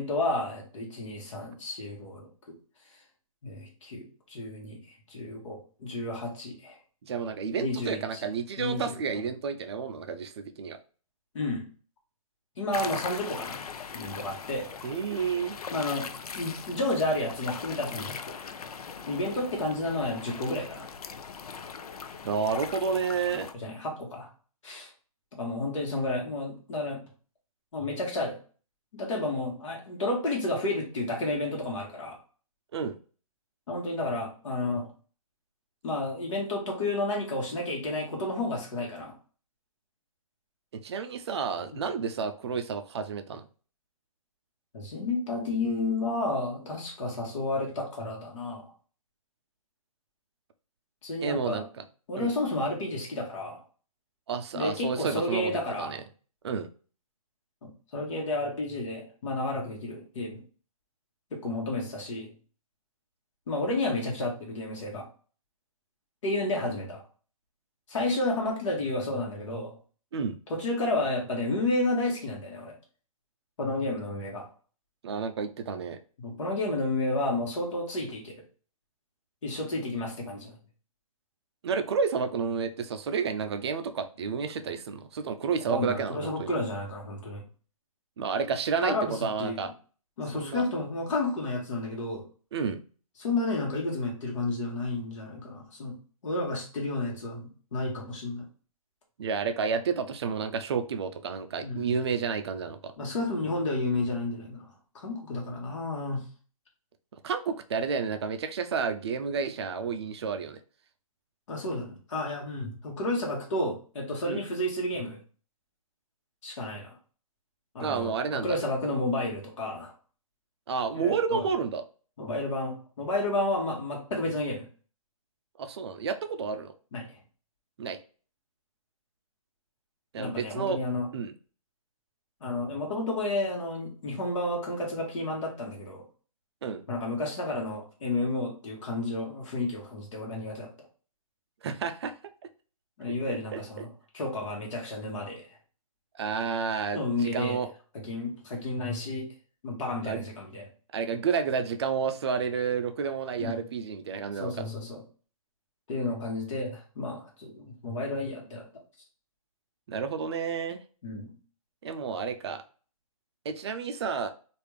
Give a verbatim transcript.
ポイントは、えっと、いち、に、さん、し、ご、ろく、えー、きゅう、じゅうに、じゅうご、じゅうはち。じゃあもうなんかイベントというか、なんか日常タスクがイベントみたいなもんなのか、実質的には。うん。今はもうさんじゅっこかな、イベントがあって、まあ、あの常時あるやつも含めたさんじゅっこ。イベントって感じなのはじゅっこぐらいかな。なるほどね。じゃあはっこか。とかもう本当にそのぐらい。もうだから、もうめちゃくちゃある。例えばもうあ、ドロップ率が増えるっていうだけのイベントとかもあるから。うん。本当にだから、あの、まあ、イベント特有の何かをしなきゃいけないことの方が少ないかな。えちなみにさ、なんでさ、黒い砂漠始めたの？始めた理由は、確か誘われたからだな。普通にえ、なんもうなんか、か、う俺はん。そもそも アールピージー 好きだから、あ、で、さ、結そう、構そういえばソロそのゲーだことか言ってたら、ね。うん。ソロゲーで アールピージー で、まあ、長らくできるゲーム、結構求めてたし、まあ、俺にはめちゃくちゃ合ってるゲーム性が。っていうんで始めた。最初ハマってた理由はそうなんだけど、うん。途中からはやっぱね、運営が大好きなんだよね、俺。このゲームの運営が。あ、なんか言ってたね。もうこのゲームの運営はもう相当ついていける。一生ついていきますって感じなんで。あれ、黒い砂漠の運営ってさ、それ以外になんかゲームとかって運営してたりするの？それとも黒い砂漠だけなの？黒い砂漠くらいじゃないかな、本当に。まあ、あれか知らないってことは、なんか。まあ、そう、少なくとも、まあ、韓国のやつなんだけど、うん。そんなね、なんかいくつもやってる感じではないんじゃないかな。その俺らが知ってるようなやつはないかもしれない。じゃああれか、やってたとしてもなんか小規模とかなんか有名じゃない感じなのか。まあ、少なくとも日本では有名じゃないんじゃないかな。韓国だからな。韓国ってあれだよね、なんかめちゃくちゃさ、ゲーム会社多い印象あるよね。あ、そうだね。あ、いや、うん。黒い砂漠と、えっと、それに付随するゲームしかないな。ああ、もうあれなんだ。黒い砂漠のモバイルとか。ああ、モバイル版もあるんだ。モバイル版、モバイル版は、ま、全く別のゲーム。あ、そうなの？やったことあるの？ないね。ない。いや、別の、うん。あの、もともとこれ、あの、日本版は管轄がピーマンだったんだけど、うん。なんか昔ながらの エムエムオー っていう感じの雰囲気を感じて俺は苦手だった。いわゆるなんかその、強化がめちゃくちゃ沼で、ああ、時間を。課金、課金ないし、まあ、バカみたいな時間みたいな。あれがぐだぐだ時間を吸われるろくでもない アールピージー みたいな感じなのか。そうそうそうそう。っていうのを感じて、まあ、ちょっとモバイルはいいやってなった。なるほどね。うん。いや、もうあれか。え、ちなみにさ、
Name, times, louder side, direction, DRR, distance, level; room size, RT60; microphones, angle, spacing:
voice 1, 0.0-2.3 3.4-4.8 5.1-6.8 7.6-8.2 8.6-9.2 11.3-11.6 12.6-13.6 13.9-14.7 15.7-16.0 16.3-18.3 19.1-20.9 23.3-24.3 24.6-24.9 25.4-27.0 27.7-28.3 28.9-32.2 33.7-34.9 35.8-39.1 44.7-48.6 51.0-51.6 52.1-53.6 54.5-56.0 57.9-60.4 61.3-62.3 63.5-65.0 66.2-67.0 67.9-69.7 70.5-72.7 73.6-74.5 76.2-78.3 79.4-80.5 85.7-87.4 88.8-89.7 90.2-92.2 93.2-95.9 96.2-98.5 101.6-101.9 103.0-104.7 104.9-106.2 111.5-115.2 116.4-116.9 117.7-119.9 120.9-121.5 122.2-124.6 126.9-127.0 130.2-131.1 132.4-136.0 136.9-140.7 143.0-143.9 144.1-145.4 146.9-147.6 148.1-149.2 149.6-150.6 153.4-153.6 154.4-155.0 155.9-158.6 161.0-161.3, left 2 dB, 55° left, 0 dB, 1.3 m, -31 dB
voice 2, 7.0-10.8 14.8-15.6 22.2-23.5 32.7-32.9 40.7-43.4 51.2-51.6 52.2-52.3 54.3-56.0 56.4-56.7 70.1-70.4 75.0-76.0 81.6-86.5 88.2-89.7 90.3-90.7 92.5-92.8 99.2-102.9 107.2-110.6 114.3-114.4 117.8-118.6 120.7-121.8 125.6-126.7 127.8-128.0 130.1-130.8 131.1-131.3 136.6-136.8 141.6-142.1 143.3-143.8 146.2-147.7 150.0-150.2 150.9-154.7 159.9-160.8 161.8-162.6 163.5-164.3, right 6 dB, 45° right, 8 dB, 0.4 m, -30 dB
sound 1, 12.7-23.5, left 6 dB, 90° left, 0.4 m, -40 dB
3.3 x 2.5 x 3.1 m, 0.40 s
hypercardioid pair, 155°, 19 cm